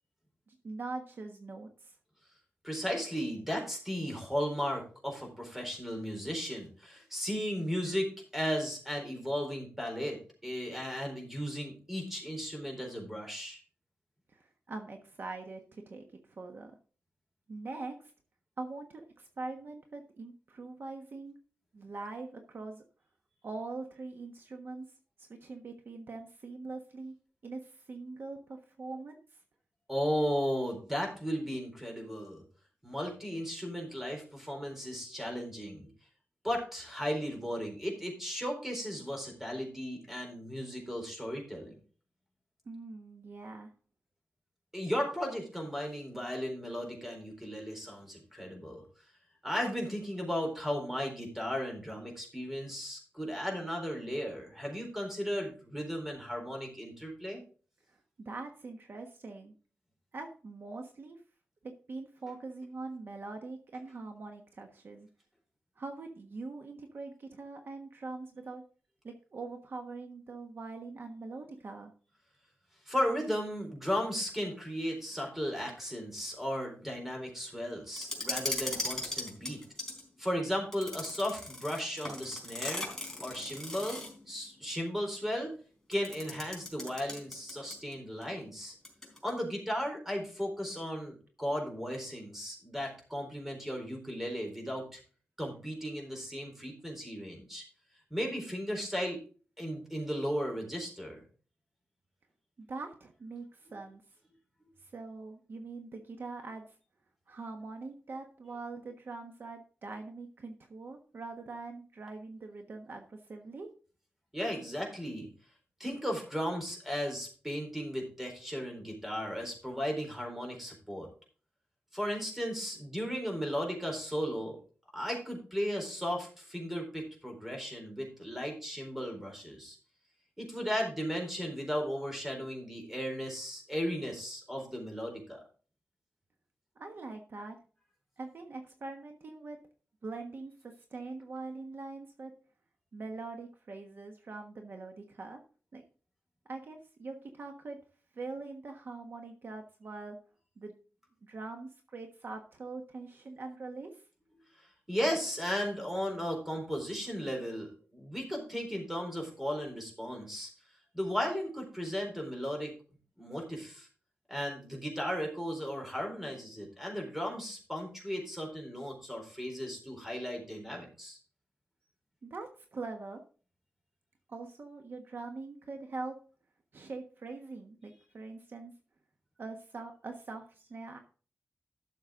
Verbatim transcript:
not just notes. Precisely, that's the hallmark of a professional musician. Seeing music as an evolving palette eh, and using each instrument as a brush. I'm excited to take it further. Next, I want to experiment with improvising live across all three instruments, switching between them seamlessly in a single performance. Oh, that will be incredible. Multi instrument live performance is challenging, but highly rewarding. It, it showcases versatility and musical storytelling. Mm, yeah. Your project combining violin, melodica, and ukulele sounds incredible. I've been thinking about how my guitar and drum experience could add another layer. Have you considered rhythm and harmonic interplay? That's interesting. I've mostly like been focusing on melodic and harmonic textures. How would you integrate guitar and drums without like overpowering the violin and melodica? For rhythm, drums can create subtle accents or dynamic swells rather than constant beat. For example, a soft brush on the snare or cymbal, cymbal swell can enhance the violin's sustained lines. On the guitar, I'd focus on chord voicings that complement your ukulele without competing in the same frequency range. Maybe fingerstyle in, in the lower register. That makes sense. So you mean the guitar adds harmonic depth while the drums add dynamic contour rather than driving the rhythm aggressively? Yeah, exactly. Think of drums as painting with texture and guitar as providing harmonic support. For instance, during a melodica solo, I could play a soft finger picked progression with light cymbal brushes. It would add dimension without overshadowing the airiness, airiness of the melodica. I like that. I've been experimenting with blending sustained violin lines with melodic phrases from the melodica. Like, I guess your guitar could fill in the harmonic gaps while the drums create subtle tension and release. Yes, and on a composition level, we could think in terms of call and response. The violin could present a melodic motif, and the guitar echoes or harmonizes it, and the drums punctuate certain notes or phrases to highlight dynamics. That's clever. Also, your drumming could help shape phrasing. Like, for instance, a, so- a soft snare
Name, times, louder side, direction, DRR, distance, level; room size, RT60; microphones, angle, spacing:
voice 1, 0.5-1.9 14.3-16.7 17.5-18.1 18.6-21.4 21.7-22.8 23.4-24.9 25.2-27.1 27.4-29.4 42.7-43.7 57.9-59.5 60.1-61.2 61.6-65.1 65.8-68.6 69.0-71.9 102.6-104.0 104.8-106.7 107.3-113.7 136.8-137.6 138.2-139.6 140.0-142.3 142.9-145.4 145.7-145.8 146.5-147.8 148.1-150.2 150.6-150.7 151.2-154.0 172.2-173.2 174.3-176.2 176.7-178.7 179.4-181.0, right 3 dB, 55° right, 4 dB, 1.3 m, -43 dB
voice 2, 2.6-13.6 29.9-32.4 32.8-35.9 36.4-41.8 44.7-48.8 49.4-57.4 72.9-79.6 80.2-82.9 83.2-85.5 85.9-88.7 89.2-95.0 95.4-97.6 98.1-99.2 99.6-101.2 114.3-115.3 115.8-121.1 121.9-124.6 124.9-129.8 130.4-135.4 154.9-160.5 160.9-162.7 163.2-163.9 164.3-171.2, equal, 5° right, 2 dB, 4.0 m, -35 dB
sound 1, 78.0-80.0 80.7-84.2 85.9-88.0 88.2-88.3 88.8-89.3, left 2 dB, 10° left, 4.0 m, -39 dB
12.0 x 6.7 x 3.8 m, 0.39 s
wide cardioid pair, 130°, 4 cm